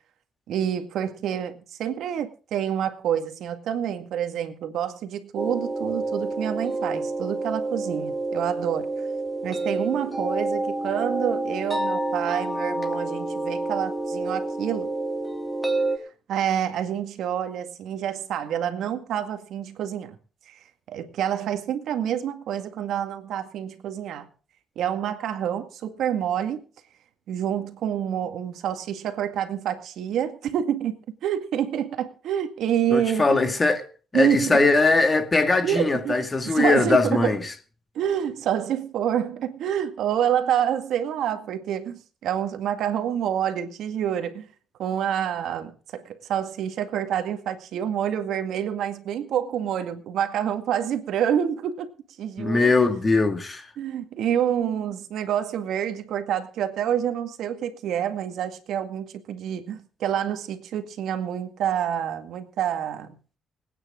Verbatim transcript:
E porque sempre tem uma coisa, assim, eu também, por exemplo, gosto de tudo, tudo, tudo que minha mãe faz, tudo que ela cozinha, eu adoro. Mas tem uma coisa que quando eu, meu pai, meu irmão, a gente vê que ela cozinhou aquilo, é, a gente olha assim e já sabe, ela não estava afim de cozinhar. É, porque ela faz sempre a mesma coisa quando ela não está afim de cozinhar. E é um macarrão super mole, junto com um, um salsicha cortada em fatia. Eu te E falo, isso, é, é- isso aí é, é pegadinha, tá? Isso é só zoeira se das for. mães. Só se for. Ou ela tá, sei lá, porque é um macarrão mole, eu te juro. Com a sa- salsicha cortada em fatia, o molho vermelho, mas bem pouco molho. O macarrão quase branco, te juro. Meu Deus. E uns negócio verde cortado que eu até hoje eu não sei o que que é, mas acho que é algum tipo de. Que lá no sítio tinha muita, muita.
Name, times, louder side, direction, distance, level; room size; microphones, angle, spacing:
voice 1, 0.5-8.9 9.4-14.9 16.3-20.2 20.5-20.6 20.9-24.3 24.8-26.6 27.3-31.0 31.2-33.5 34.1-34.6 35.6-37.4 38.0-44.5 44.8-51.9 52.2-52.7 53.8-63.2, right 9 dB, 80° right, 2.0 m, -27 dB
sound 1, 5.4-16.0, right 2 dB, 5° right, 3.1 m, -28 dB
voice 2, 32.9-33.9 34.1-37.5 52.4-53.7, left 3 dB, 25° left, 2.3 m, -21 dB
26.0 x 9.7 x 3.8 m
cardioid pair, 90°, 0 cm